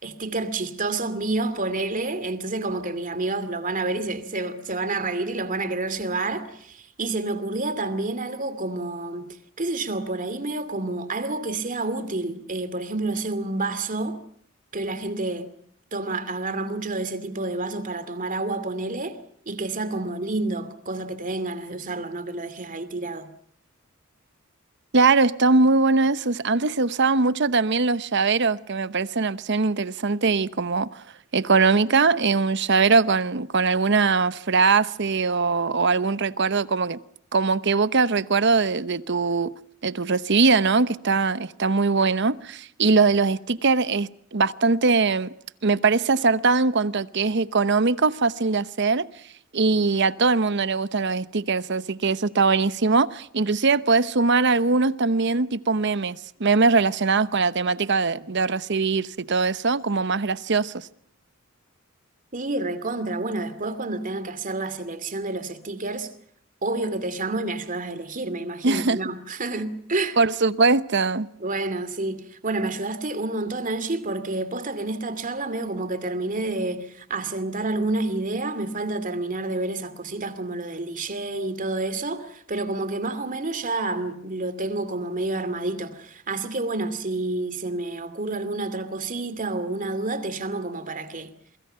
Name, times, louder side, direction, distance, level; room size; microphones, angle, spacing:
voice 1, 0.0-9.3 9.6-14.2 14.7-15.5 15.9-19.2 19.5-23.3 62.3-66.1 66.6-70.2 71.4-91.3, right 2 dB, 40° right, 2.5 m, -29 dB
voice 2, 24.9-30.9 31.3-37.0 37.3-39.5 39.8-45.3 45.6-49.1 49.5-60.9 68.6-69.0 70.2-71.3, right 4 dB, 60° right, 0.9 m, -21 dB
28.5 x 23.5 x 5.7 m
head